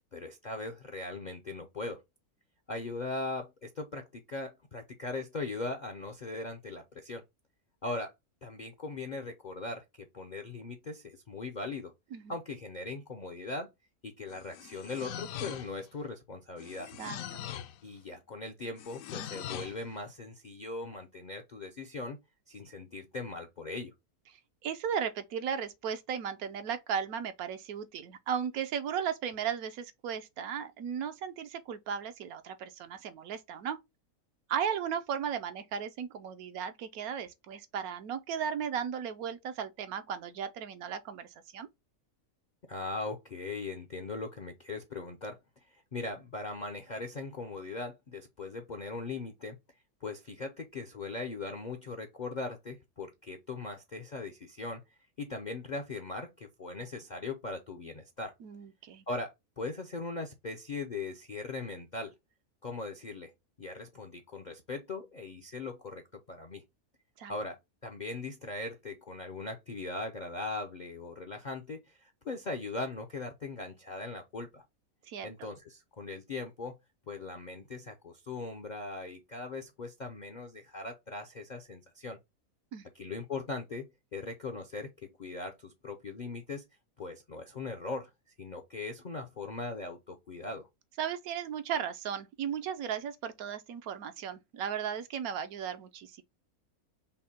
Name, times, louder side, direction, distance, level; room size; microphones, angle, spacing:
voice 1, 0.1-2.0 2.7-7.2 7.8-8.1 8.4-11.9 12.3-13.7 14.0-16.9 17.8-22.2 22.5-23.9 42.7-45.4 45.6-49.6 50.0-58.3 59.1-62.1 62.6-63.3 63.6-66.6 67.3-67.6 67.8-74.6 75.2-76.8 77.1-82.2 82.9-86.6 87.0-88.1 88.4-90.7, left 3 dB, 55° left, 0.5 m, -39 dB
sound 1, 14.3-15.9 16.6-17.8 18.8-19.8, left 10 dB, 70° left, 0.9 m, -42 dB
voice 2, 17.0-17.5 24.6-33.8 34.5-41.7 58.4-59.0 67.2-67.3 75.1-75.3 82.7-82.8 91.0-96.2, right 8 dB, 75° right, 1.1 m, -36 dB
5.5 x 2.2 x 4.2 m
omnidirectional pair, 1.6 m